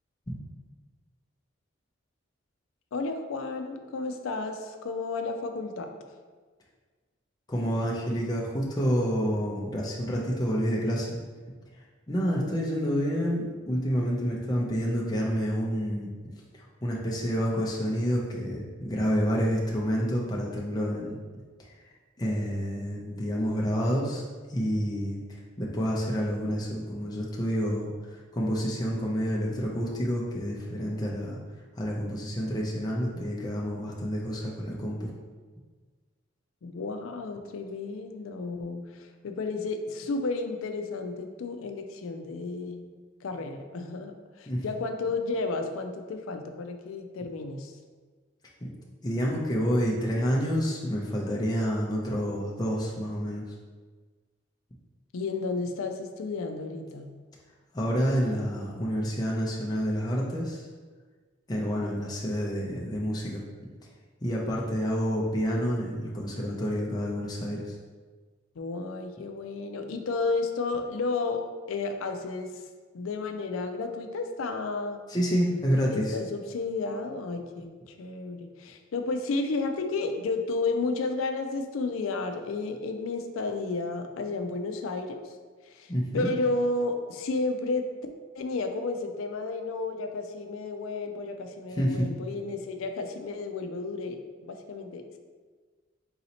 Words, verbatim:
Hola Juan, ¿cómo estás? ¿Cómo va la facultad? Como va, Angélica, justo hace un ratito volví de clase. Nada, estoy yendo bien. Últimamente me estaban pidiendo que arme un, una especie de banco de sonidos que grabe varios instrumentos para tenerlo en, eh, digamos, grabados y después hacer algo con eso. Como yo estudio composición con medio electroacústico, que es diferente a la, a la composición tradicional, me piden que hagamos bastante cosas con la compu. ¡Wow! Tremendo. Me parece súper interesante tu elección de carrera. ¿Ya cuánto llevas? ¿Cuánto te falta para que termines? Y digamos que voy tres años, me faltarían otros dos más o menos. ¿Y en dónde estás estudiando ahorita? Ahora en la Universidad Nacional de las Artes, eh, bueno, en la sede de, de música. Y aparte hago piano en el Conservatorio de acá de Buenos Aires. ¡Ay, qué bueno! ¿Y todo esto lo eh, haces de manera gratuita? ¿Está Sí, sí, es Está gratis. subsidiado? Ay, qué chévere. No, pues sí, fíjate que yo tuve muchas ganas de estudiar eh, en mi estadía allá en Buenos Aires, Ujú. pero siempre te- tenía como ese tema de no, ya casi me devuelvo, ya casi me devuelvo, y en ese ya casi me devuelvo duré básicamente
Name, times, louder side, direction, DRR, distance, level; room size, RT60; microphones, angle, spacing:
voice 1, 2.9-5.9 36.6-42.8 43.2-47.7 55.1-57.1 68.6-71.4 71.7-72.5 72.9-75.0 75.9-85.2 85.7-87.9 88.3-94.2 94.5-95.2, left 3 dB, 90° left, 6 dB, 0.4 m, -32 dB
voice 2, 7.5-11.2 12.1-16.1 16.5-21.2 22.2-24.2 24.5-25.2 25.6-27.9 28.3-31.4 31.8-35.1 44.5-44.6 48.6-48.7 49.0-53.4 57.7-60.6 61.5-63.4 64.2-67.7 75.1-76.2 85.9-86.3 91.7-92.1, equal, 20° left, -3 dB, 0.5 m, -28 dB
4.0 x 2.8 x 4.1 m, 1.4 s
head